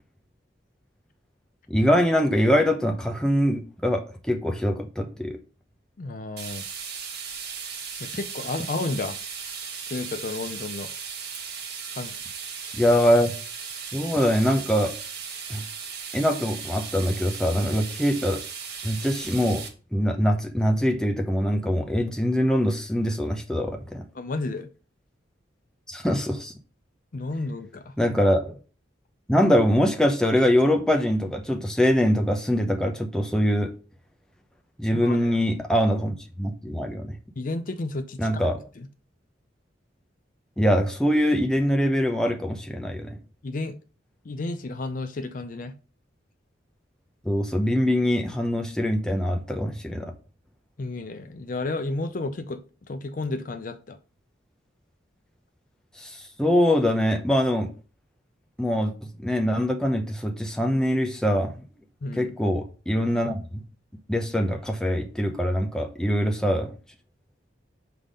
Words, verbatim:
意外になんか意外だったのは花粉が結構ひどかったっていう。ああ、結構あ合うんだ。トヨタとロンドンの感いやー、そうだね、なんか、えなくもあったんだけどさ、なんか、ケイタ、めっちゃし、もう、な、夏、懐いてるとかもなんかもう、え、全然ロンドン住んでそうな人だわ、みたいな。じ。あ、マジでそうそうそう。ロンドンか。だから、なんだろう、もしかして俺がヨーロッパ人とか、ちょっとスウェーデンとか住んでたから、ちょっとそういう自まあ、分に合うのかもしれないっていうのもあるよね。遺伝的にそっちなんか、近いって言ってる。いや、そういう遺伝のレベルもあるかもしれないよね。遺伝、遺伝子が反応してる感じね。そうそう、ビンビンに反応してるみたいなのあったかもしれない。いいね。じゃああれは妹も結構溶け込んでる感じだった。そうだね。まあでも、もうね、なんだかんだ言ってそっちさんねんいるしさ、うん。結構いろんなレストランとかカフェ行ってるから、なんかいろいろさ、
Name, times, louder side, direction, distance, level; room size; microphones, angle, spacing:
voice 1, 1.7-5.4 12.7-13.3 13.9-14.9 15.5-15.6 16.1-18.4 18.8-19.6 19.9-24.0 25.9-26.5 28.0-28.5 29.3-33.7 34.8-37.2 38.2-38.5 40.6-43.2 47.2-50.1 56.0-57.7 58.6-58.9 59.2-61.6 62.1-63.6 64.1-66.7, equal, 5° left, 0.7 m, -23 dB
voice 2, 6.0-6.6 8.0-9.2 9.9-10.9 11.9-12.2 24.1-24.7 27.1-27.9 34.9-35.4 37.4-38.3 38.8-38.9 43.4-43.8 44.2-45.7 50.8-54.0 62.0-62.3, left 2 dB, 45° left, 0.5 m, -32 dB
sound 1, 6.4-19.7, right 6 dB, 55° right, 1.4 m, -37 dB
5.8 x 3.5 x 5.1 m
head